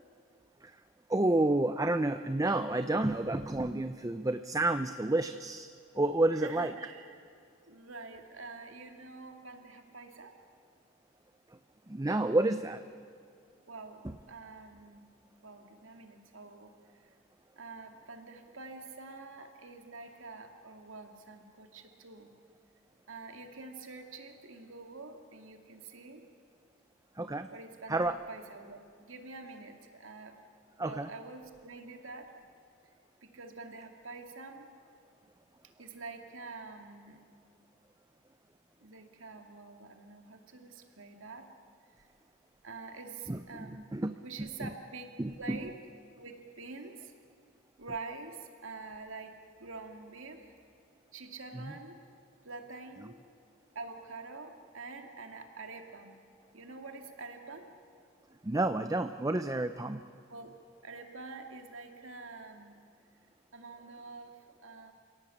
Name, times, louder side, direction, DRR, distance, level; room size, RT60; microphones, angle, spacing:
voice 1, 1.1-5.7 5.9-6.7 11.9-12.8 27.2-27.5 27.9-28.1 30.8-31.1 43.3-44.2 44.6-44.7 45.2-45.6 51.6-51.7 58.4-60.0, right 2 dB, 15° right, 10 dB, 0.5 m, -30 dB
voice 2, 6.4-7.2 7.7-10.3 13.7-15.0 15.4-17.2 17.6-22.3 23.1-26.2 27.5-30.3 30.8-32.3 32.8-32.9 33.2-35.0 35.6-37.2 38.8-41.5 41.9-42.1 42.6-43.9 44.2-45.1 45.4-45.7 46.2-47.1 47.8-50.5 51.1-52.0 52.4-53.2 53.7-56.1 56.5-57.8 60.3-60.6 60.8-62.8 63.5-64.9, right 3 dB, 70° right, 4 dB, 2.5 m, -46 dB
29.0 x 17.5 x 8.6 m, 2.3 s
head